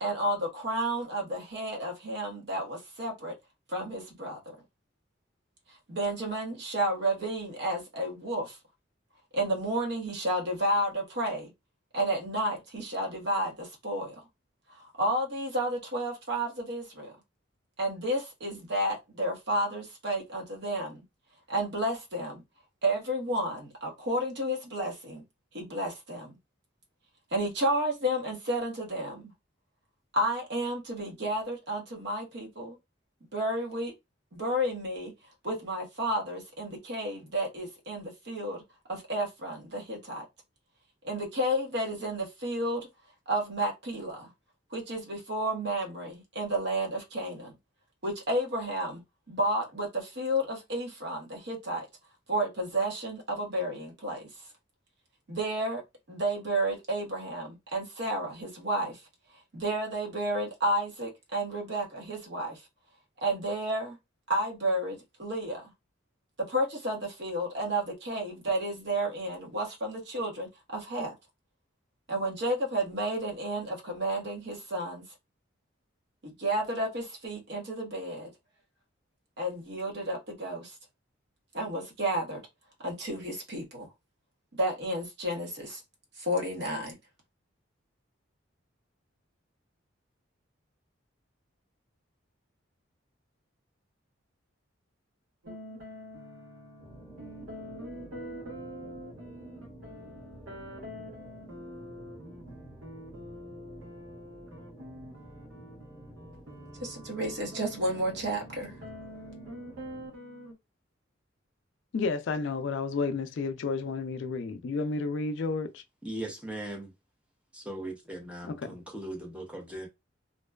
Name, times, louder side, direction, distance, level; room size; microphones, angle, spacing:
voice 1, 0.0-3.3 3.7-4.4 5.9-8.6 9.3-11.5 11.9-14.1 14.7-17.1 17.8-21.0 21.5-22.4 22.8-25.2 25.5-26.3 27.3-29.2 30.1-32.8 33.3-33.9 34.3-35.1 35.4-38.6 38.9-40.2 41.0-42.9 43.3-44.3 44.7-47.5 48.0-49.0 49.3-51.9 52.3-54.3 55.3-55.8 56.1-59.0 59.5-62.6 63.2-64.0 64.3-65.7 66.5-71.1 72.1-75.0 76.2-78.3 79.4-80.7 81.5-82.4 82.8-83.9 84.5-85.8 86.2-86.9 106.8-108.7, right 1 dB, 60° right, 0.9 m, -31 dB
sound 1, 95.4-110.5, equal, 85° right, 1.0 m, -45 dB
sound 2, 96.8-110.1, right 1 dB, 35° right, 1.1 m, -50 dB
voice 2, 111.9-115.8 118.5-118.7, left 4 dB, 65° left, 0.3 m, -31 dB
voice 3, 116.0-116.9 117.5-119.9, right 1 dB, 5° right, 0.6 m, -39 dB
2.5 x 2.2 x 2.2 m
head